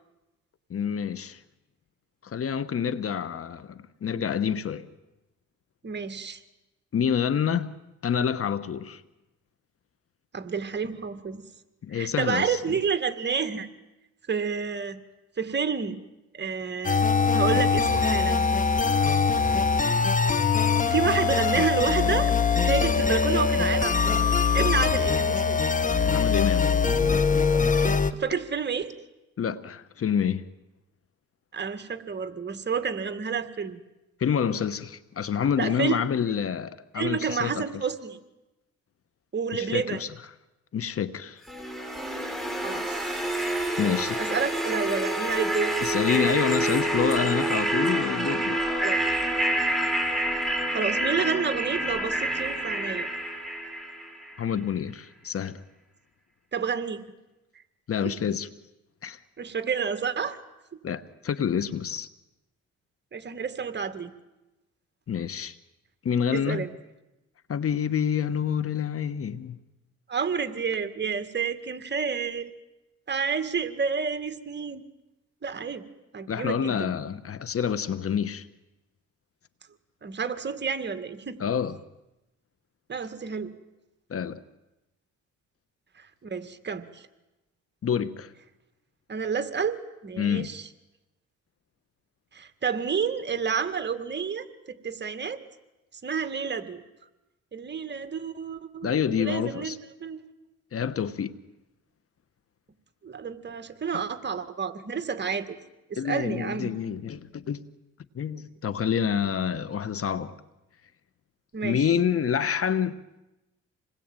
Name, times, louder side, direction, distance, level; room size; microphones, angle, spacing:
voice 1, 0.7-1.4 2.2-4.9 6.9-7.7 8.0-9.0 11.8-12.6 26.1-26.7 29.4-30.4 34.2-37.8 39.5-40.1 40.7-41.4 43.8-44.2 45.8-48.7 54.4-55.6 57.9-58.5 59.0-59.2 60.8-62.1 65.1-65.6 66.0-66.6 67.5-69.6 76.3-78.5 81.4-81.8 84.1-84.4 87.8-88.3 90.2-90.5 98.8-99.8 100.7-101.3 106.0-107.6 108.1-110.3 111.6-113.2, left 8 dB, 50° left, 1.2 m, -27 dB
voice 2, 5.8-6.4 10.3-11.4 11.9-13.7 14.3-15.0 15.4-16.0 16.3-18.5 20.6-24.2 24.5-25.6 27.5-28.9 31.5-33.8 35.6-36.0 37.0-38.2 39.3-40.0 42.6-43.2 43.8-45.8 48.8-49.0 50.7-53.1 56.5-57.0 59.4-60.4 63.1-64.1 66.3-66.7 70.1-72.5 73.1-74.8 75.4-75.8 76.1-76.9 80.0-81.4 82.9-83.5 86.0-87.0 89.1-89.8 90.0-90.7 92.3-95.4 96.0-96.8 97.5-98.9 99.2-99.8 100.0-100.2 103.0-105.6 105.9-106.7 111.5-111.9, right 6 dB, 35° right, 2.1 m, -30 dB
sound 1, 16.8-28.1, left 5 dB, 25° left, 1.4 m, -22 dB
sound 2, 41.5-54.4, right 1 dB, ahead, 6.3 m, -27 dB
27.0 x 20.5 x 9.1 m
cardioid pair, 90°, 30 cm